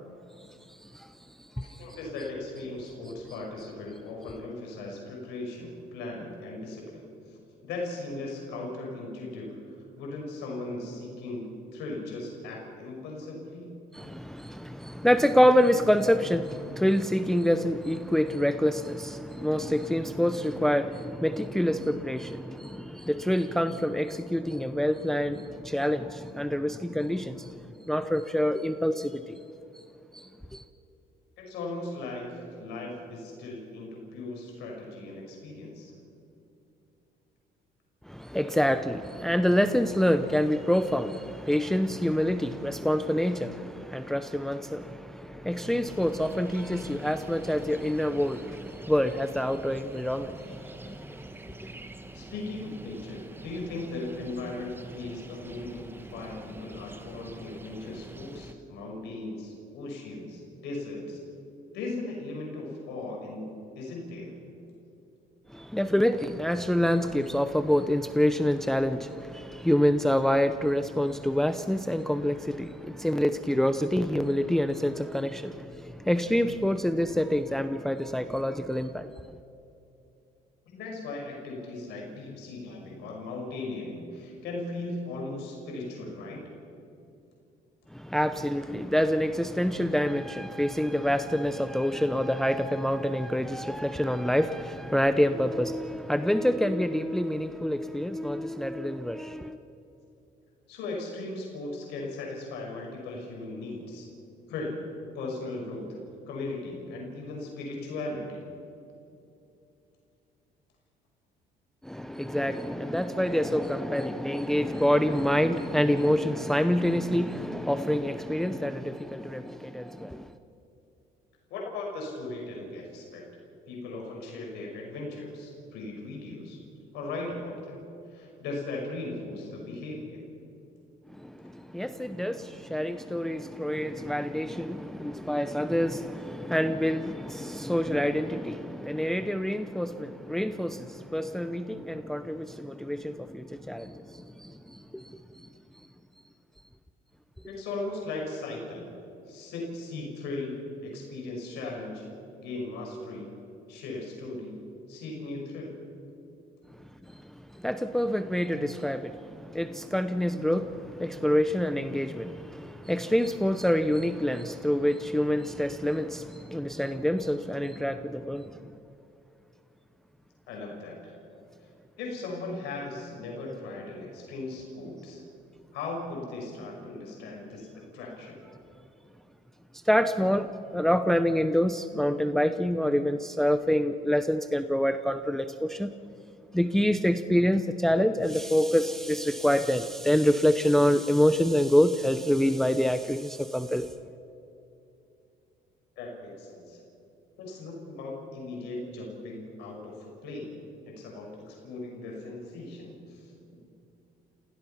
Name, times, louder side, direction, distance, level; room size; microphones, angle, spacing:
voice 1, 0.7-1.1 1.4-1.8 13.9-27.6 27.9-29.4 30.1-30.6 38.1-51.3 65.5-79.1 87.9-99.6 111.8-120.3 131.2-145.2 157.1-157.2 157.6-168.7 179.9-185.9 186.5-193.9, equal, ahead, 0.7 m, -27 dB
voice 2, 1.6-7.4 7.6-13.7 31.4-35.9 52.1-61.2 61.7-64.3 80.7-86.4 100.7-104.1 104.5-104.8 105.1-105.9 106.3-108.4 121.5-123.2 123.7-126.6 126.9-127.8 128.1-130.2 147.4-148.9 149.3-152.1 152.4-153.3 153.7-154.5 154.9-155.7 170.5-171.1 172.0-175.2 175.7-178.4 196.0-196.8 197.4-203.6, left 2 dB, 85° left, 5.8 m, -38 dB
sound 1, 45.9-58.5, right 2 dB, 15° right, 1.3 m, -45 dB
29.0 x 17.0 x 5.8 m
cardioid pair, 110°, 17 cm